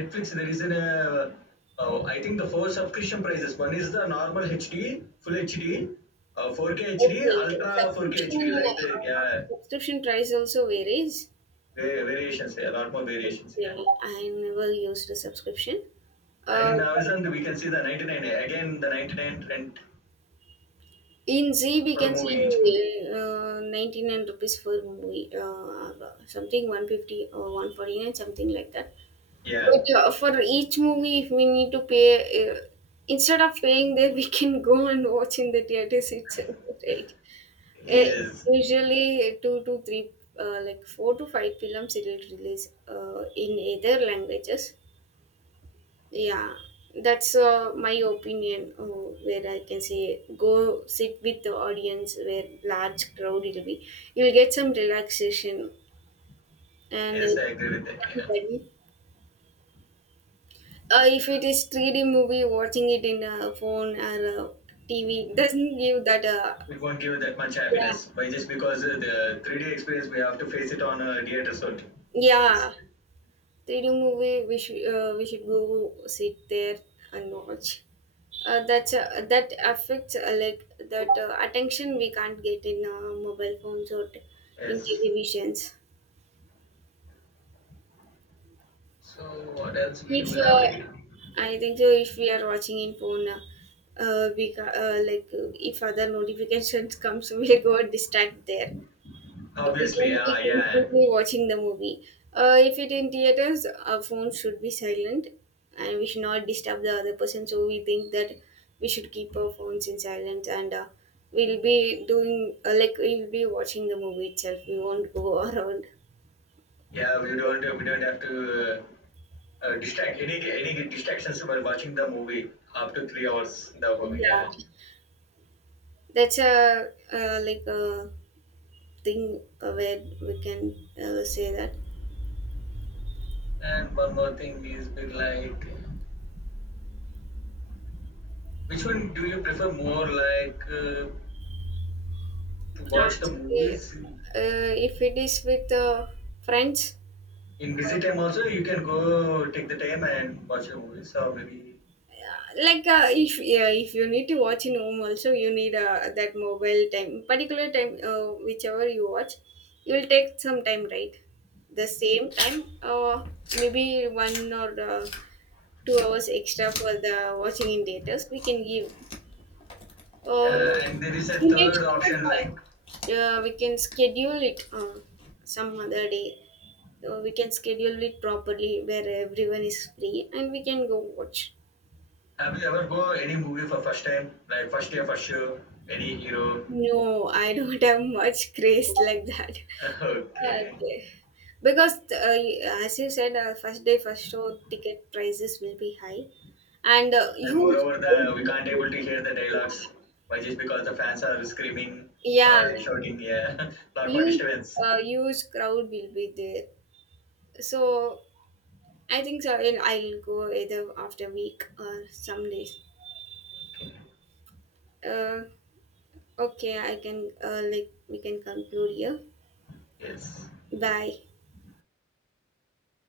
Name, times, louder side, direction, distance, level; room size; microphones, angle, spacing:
voice 1, 0.0-1.4 1.8-5.9 6.4-9.4 11.8-13.8 16.5-19.9 21.9-22.7 29.4-29.7 36.3-36.4 36.9-37.0 37.7-38.3 57.1-58.3 65.3-65.4 66.7-71.9 84.6-85.0 89.0-90.8 91.2-91.3 98.6-98.8 99.2-100.8 116.9-119.0 119.6-124.5 133.6-135.9 137.7-137.8 138.7-141.2 142.8-144.1 147.6-151.8 168.0-168.1 170.4-172.5 182.4-186.7 189.8-190.8 197.4-199.9 200.3-202.1 202.4-204.8 213.8-214.0 220.0-220.6, left 1 dB, 65° left, 2.3 m, -29 dB
voice 2, 7.0-7.9 8.3-9.3 9.7-11.2 13.2-15.8 16.5-16.8 21.3-28.8 29.7-32.6 33.1-37.0 37.3-37.4 37.9-38.2 38.5-40.1 40.4-44.7 46.1-46.7 46.9-55.7 56.9-57.4 58.1-58.6 60.9-64.5 64.9-66.6 67.7-68.0 72.1-72.8 73.7-76.8 77.1-77.8 78.3-80.5 80.8-84.0 84.7-85.7 90.1-90.8 91.3-93.5 94.0-98.7 99.6-102.0 102.3-105.2 105.8-108.3 108.8-110.9 111.3-115.8 124.0-124.5 124.8-124.9 126.1-128.1 129.0-131.7 141.6-141.8 142.2-142.3 142.9-143.2 143.5-143.8 144.3-146.1 146.5-146.9 147.8-148.0 152.1-159.3 159.9-161.1 161.7-163.2 163.5-165.1 165.9-168.9 170.2-170.8 171.4-171.7 172.0-172.5 173.1-175.0 175.5-176.3 176.6-176.7 177.0-181.5 186.7-189.9 190.4-191.1 191.6-194.6 194.8-196.2 196.8-197.7 198.1-198.8 199.5-199.7 202.2-202.8 204.1-204.4 204.8-206.6 207.6-208.2 209.1-211.5 211.8-213.9 215.0-215.5 216.4-217.8 218.1-219.2 220.7-221.2, right 3 dB, 35° right, 0.4 m, -25 dB
sound 1, 131.3-146.3, equal, 80° left, 1.6 m, -38 dB
Chewing mastication, 162.3-165.6 165.9-175.3, left 2 dB, 30° left, 1.1 m, -39 dB
6.6 x 2.6 x 2.3 m
head